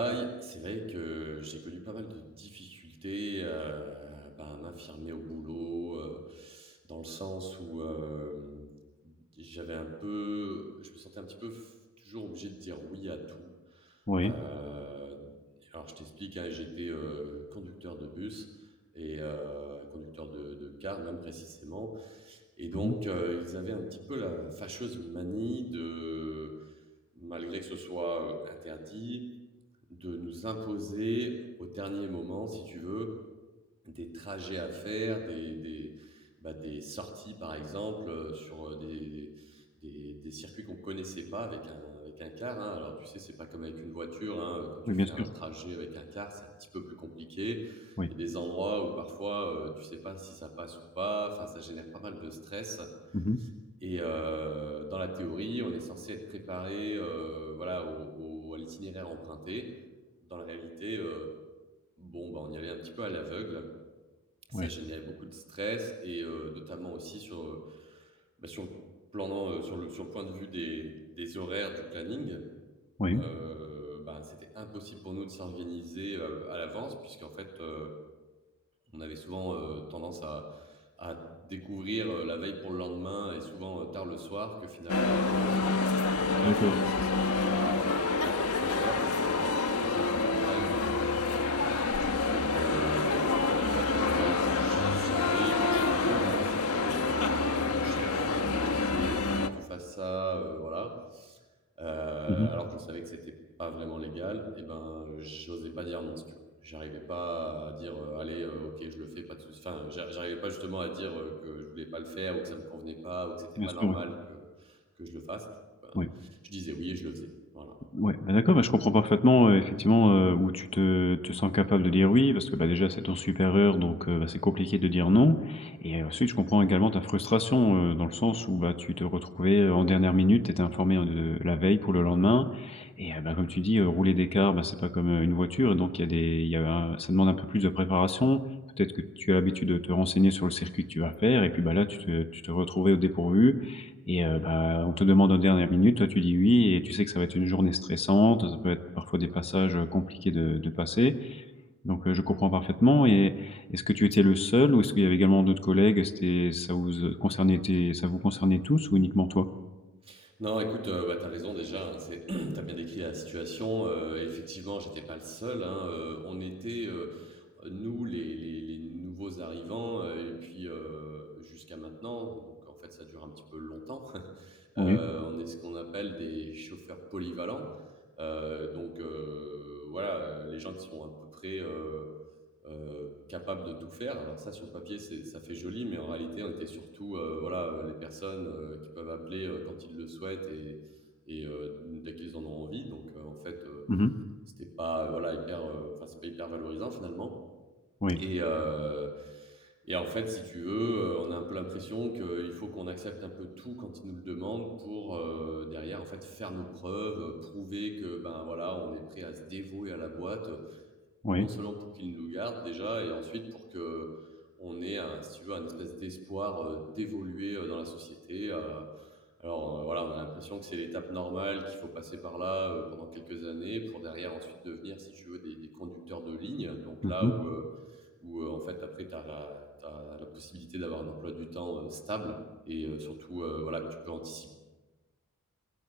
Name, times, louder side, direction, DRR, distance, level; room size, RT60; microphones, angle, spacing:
voice 1, 0.0-8.7 9.0-11.7 12.0-15.3 15.6-18.5 18.9-26.5 27.2-29.3 29.9-33.1 33.8-46.5 46.7-53.5 53.8-59.7 60.3-61.3 62.0-63.7 64.5-68.1 68.4-68.7 69.1-72.4 73.1-78.0 78.9-85.7 86.1-90.9 91.6-91.7 92.3-101.4 101.8-103.2 103.6-115.5 115.8-117.3 117.5-117.7 160.0-177.8 178.2-182.1 182.6-190.8 191.3-193.8 194.8-197.3 198.2-210.8 211.3-214.1 214.6-227.6 227.9-232.4 232.7-234.5, right 1 dB, 25° right, 3 dB, 2.3 m, -38 dB
voice 2, 44.9-45.2 48.0-48.1 53.1-53.4 64.5-64.7 73.0-73.2 86.4-86.7 102.3-102.5 113.6-114.0 115.9-116.1 117.9-138.4 138.8-138.9 139.2-151.4 151.8-159.5 174.8-175.0 193.9-194.1 198.0-198.2 211.2-211.5 227.0-227.3, left 1 dB, 25° left, 10 dB, 0.9 m, -25 dB
sound 1, 84.9-99.5, left 3 dB, 90° left, 1.4 m, -28 dB
23.5 x 16.0 x 7.4 m, 1.2 s
head